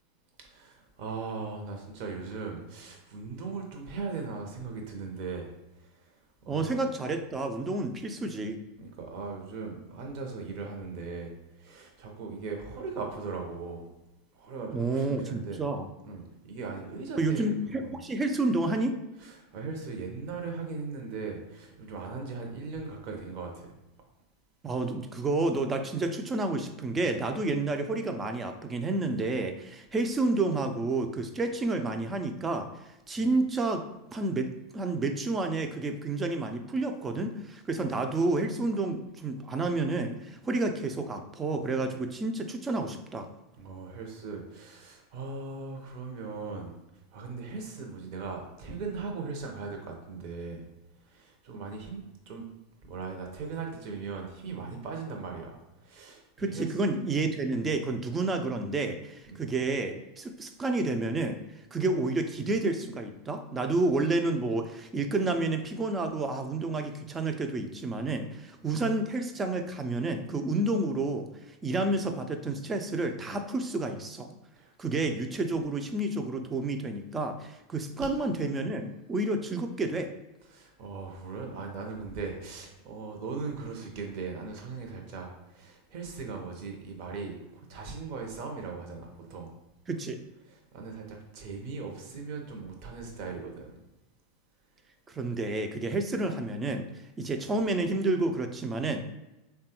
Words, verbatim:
아, 나 진짜 요즘 운동을 좀 해야 되나 생각이 드는데, 어, 아, 생각 잘했다. 운동은 필수지. 그러니까, 아, 요즘 앉아서 일을 하는데, 자꾸 이게 허리가 아프더라고. 허리가 너무 오, 진짜. 숨기는데, 음, 이게 아니, 의자 그 요즘 헬- 때문에, 혹시 헬스 운동 하니? 아, 헬스 옛날에 하긴 했는데, 좀 안 한 지 한 일 년 가까이 된 것 같아. 아, 너- 그거 너 나 진짜 추천하고 싶은 게 나도 옛날에 허리가 많이 아프긴 했는데 헬스 운동하고 그 스트레칭을 많이 하니까 진짜 한 몇, 한 몇 주 만에 그게 굉장히 많이 풀렸거든. 그래서 나도 헬스 운동 좀 안 하면은 허리가 계속 아파. 그래가지고 진짜 추천하고 싶다. 어, 헬스. 아, 그러면, 아, 근데 헬스 뭐지? 내가 퇴근하고 헬스장 가야 될 것 같은데, 좀 많이 힘, 좀 뭐라 해야 되나 퇴근할 때쯤이면 힘이 많이 빠진단 말이야. 이 그렇지, 헬스, 그건 이해되는데, 그건 누구나 그런데, 그게 습- 습관이 되면은, 그게 오히려 기대될 수가 있다? 나도 원래는 뭐, 일 끝나면은 피곤하고, 아, 운동하기 귀찮을 때도 있지만은, 우선 헬스장을 가면은 그 운동으로 일하면서 받았던 스트레스를 다 풀 수가 있어. 그게 유체적으로, 심리적으로 도움이 되니까, 그 습관만 되면은 오히려 즐겁게 돼. 어 그래? 아 나는 근데 어 너는 그럴 수 있겠는데 나는 성향이 살짝 헬스가 뭐지 이 말이 자신과의 싸움이라고 하잖아 보통. 그치? 나는 살짝 재미없으면 좀 못하는 스타일이거든. 그런데 그게 헬스를 하면은, 이제 처음에는 힘들고 그렇지만은,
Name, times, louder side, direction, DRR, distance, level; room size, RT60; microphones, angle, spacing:
voice 1, 0.5-6.8 8.8-13.9 14.3-15.7 16.0-17.5 17.7-18.0 19.2-23.7 33.1-33.3 43.6-46.7 47.1-50.6 51.0-52.4 52.8-56.7 59.3-59.4 68.6-68.7 74.5-74.7 80.5-89.5 90.4-93.8, right 4 dB, 60° right, 2 dB, 0.7 m, -39 dB
voice 2, 6.5-8.6 14.7-15.9 17.2-19.0 24.6-32.7 33.1-33.9 34.1-43.3 56.4-61.4 61.7-71.3 71.6-74.3 74.8-80.1 89.9-90.2 95.1-96.9 97.2-99.0, right 2 dB, 20° right, 6 dB, 0.4 m, -30 dB
3.2 x 2.3 x 2.8 m, 0.98 s
hypercardioid pair, 95°, 0 cm